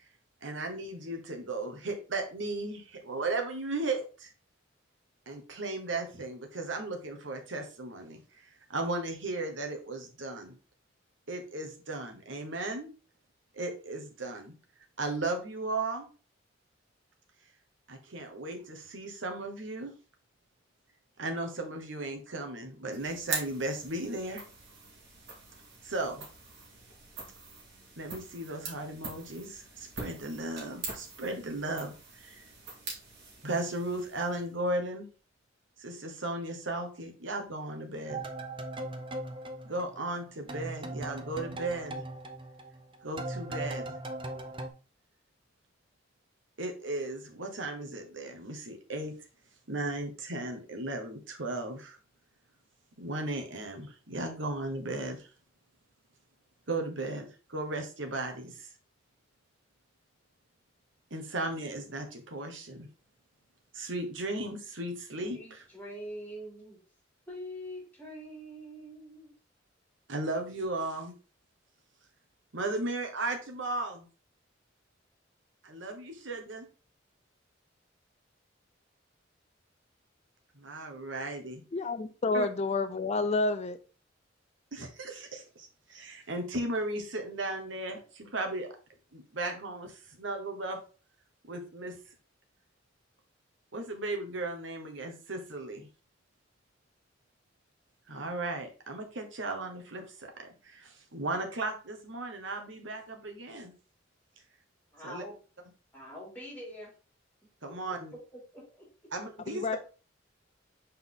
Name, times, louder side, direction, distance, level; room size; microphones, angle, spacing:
voice 1, 0.4-4.3 5.3-10.5 11.3-12.9 13.5-14.5 15.0-16.1 17.9-19.9 21.2-24.4 25.8-26.2 28.0-32.5 33.4-35.1 35.8-38.2 39.6-42.0 43.0-43.9 46.6-49.1 49.7-52.0 53.0-55.3 56.7-58.7 61.1-62.9 63.7-65.4 70.1-71.1 72.5-74.1 75.6-76.7 80.5-81.6 82.3-82.5 84.7-88.7 89.1-90.8 91.5-92.0 93.7-95.9 98.1-103.7 105.0-105.2 107.6-108.1 109.1-109.6, right 2 dB, 80° right, 1.4 m, -36 dB
sound 1, 22.9-34.6, right 3 dB, 60° right, 2.2 m, -44 dB
Wood echo, 38.1-40.2 40.5-44.7, right 1 dB, 25° right, 0.7 m, -39 dB
voice 2, 65.2-66.8 67.3-69.3 104.9-105.4 105.9-106.9 108.1-108.2 108.5-108.9, equal, 10° left, 3.3 m, -44 dB
voice 3, 81.7-83.8 109.5-109.8, left 3 dB, 35° left, 0.4 m, -29 dB
5.7 x 4.3 x 3.9 m
head